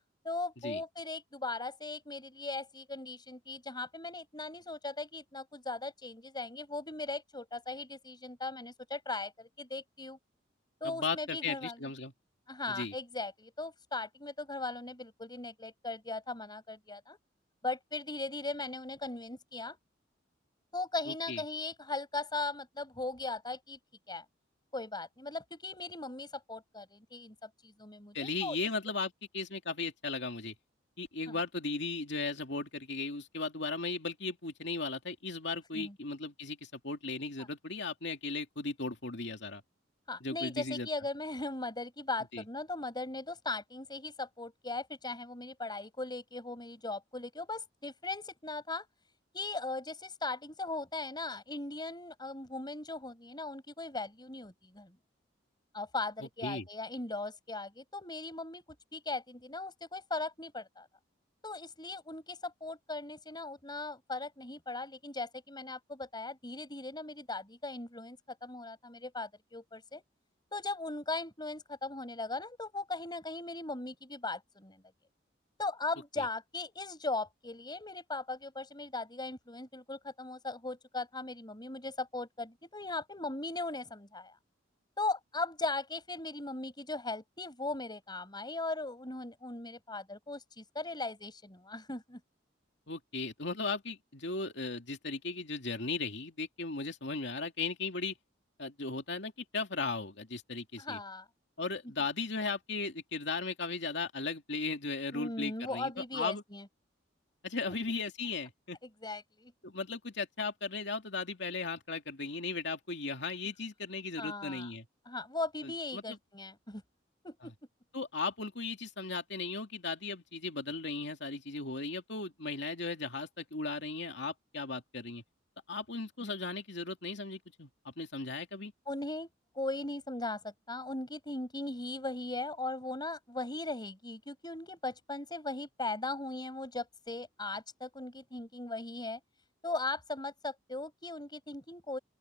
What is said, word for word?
तो वो जी। फिर एक दोबारा से एक मेरे लिए ऐसी कंडीशन थी जहाँ पे मैंने इतना नहीं सोचा था कि इतना कुछ ज़्यादा चेंजेज़ आएँगे, वो भी मेरा एक छोटा-सा ही डिसीज़न था, मैंने सोचा ट्राई करके देखती हूँ। तो अब बात उसमें भी करते हैं एटलीस्ट घरवालों कम से कम। हाँ, जी, एग्ज़ैक्टली तो स्टार्टिंग में तो घरवालों ने बिल्कुल ही नेगलेक्ट कर दिया था, मना कर दिया था। बट फिर धीरे-धीरे मैंने उन्हें कन्विंस किया, तो कहीं न ओके। कहीं एक हल्का-सा मतलब हो गया था कि ठीक है, कोई बात नहीं मतलब क्योंकि मेरी मम्मी सपोर्ट कर रही थी इन सब चीज़ों में मुझे, चलिए तो ये मतलब इसलिए आपके केस में काफ़ी अच्छा लगा मुझे, कि एक हाँ। बार तो दीदी जो है सपोर्ट करके गई, उसके बाद दोबारा मैं ये बल्कि ये पूछने ही वाला था, इस बार कोई कि मतलब किसी की सपोर्ट लेने की हाँ। ज़रूरत पड़ी या आपने अकेले खुद ही तोड़-फोड़ दिया सारा, हाँ, जो कुछ नहीं जैसे डिसीज़न कि था? अगर मैं मदर की बात जी, करूँ ना तो मदर ने तो स्टार्टिंग से ही सपोर्ट किया है, फिर चाहे वो मेरी पढ़ाई को लेके हो, मेरी जॉब को लेके हो, बस डिफरेंस इतना था कि अ, जैसे स्टार्टिंग से होता है ना इंडियन अ, वुमेन जो होती है ना उनकी कोई वैल्यू नहीं होती घर में। अ, फादर के ओके, आगे या इन-लॉज़ के आगे, तो मेरी मम्मी कुछ भी कहती थी ना उससे कोई फ़र्क नहीं पड़ता था। तो इसलिए उनके सपोर्ट करने से ना उतना फ़र्क नहीं पड़ा, लेकिन जैसे कि मैंने आपको बताया धीरे-धीरे ना मेरी दादी का इन्फ्लुएंस खत्म हो रहा था मेरे फादर के ऊपर से। तो जब उनका इन्फ्लुएंस खत्म होने लगा ना तो वो कहीं न कहीं मेरी मम्मी की भी बात सुनने लगे। तो अब ओके, जाके इस जॉब के लिए मेरे पापा के ऊपर से मेरी दादी का इन्फ्लुएंस बिल्कुल खत्म हो स हो चुका था, मेरी मम्मी मुझे सपोर्ट कर रही थी, तो यहाँ पे मम्मी ने उन्हें समझाया। तो अब जाके फिर मेरी मम्मी की जो हेल्प थी वो मेरे काम आई और उन्होंने उन मेरे फादर को उस चीज़ का रियलाइज़ेशन हुआ। ओके। तो मतलब आपकी जो अ, जिस तरीके की जो जर्नी रही, देख के मुझे समझ में आ रहा है कहीं न कहीं बड़ी अ, जो होता है ना कि टफ़ रहा होगा जिस तरीके से। हाँ। और दादी जो है आपके किरदार में काफ़ी ज़्यादा अलग प्ले जो है रोल प्ले हुँ, कर वो रही हैं, तो अभी भी आप ऐसी हैं। अच्छा अभी भी ऐसी ही हैं? एग्ज़ैक्टली। तो मतलब कुछ अच्छा आप करने जाओ तो दादी पहले हाथ खड़ा कर देंगी, नहीं बेटा आपको यहाँ ये चीज़ करने की ज़रूरत तो हाँ। नहीं है। हाँ, वो अभी अ, भी यही मतलब करती हैं। हाँ, तो आप उनको ये चीज़ समझाते नहीं हो कि दादी अब चीज़ें बदल रही हैं, सारी चीज़ें हो रही हैं, अब तो महिलाएँ जो है जहाज़ तक उड़ा रही हैं, आप क्या बात कर रही हैं? तो आप उनको समझाने की ज़रूरत नहीं समझी कुछ? आपने समझाया कभी? उन्हें कोई नहीं समझा सकता, उनकी थिंकिंग ही वही है और वो ना वही रहेगी क्योंकि उनके बचपन से वही पैदा हुई हैं वो जब से आज तक उनकी थिंकिंग वही है। तो आप समझ सकते हो कि उनकी थिंकिंग कोई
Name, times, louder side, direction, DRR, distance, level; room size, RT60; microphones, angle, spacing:
voice 1, 0.2-10.2 10.8-11.8 12.5-17.2 17.6-19.8 20.7-23.8 24.1-24.2 24.7-28.6 31.3-31.4 35.7-35.9 37.4-37.5 40.1-48.9 49.3-54.9 55.7-58.6 58.9-60.9 61.4-70.0 70.5-74.8 75.6-84.4 85.0-92.2 100.8-101.3 105.1-106.7 107.6-107.8 109.0-109.5 114.2-114.7 115.0-116.8 117.2-117.5 126.2-126.3 128.9-129.3 129.5-139.2 139.6-142.0, left 2 dB, 25° left, 6.5 m, -38 dB
voice 2, 10.8-12.1 12.7-12.9 21.1-21.4 28.1-30.5 31.0-39.6 40.2-40.9 42.3-42.4 56.4-56.7 76.2-76.3 92.9-98.1 98.6-101.0 101.6-106.4 107.4-108.8 109.6-114.9 115.6-116.0 117.9-125.2 125.7-128.7, left 3 dB, 65° left, 2.7 m, -37 dB
open air
head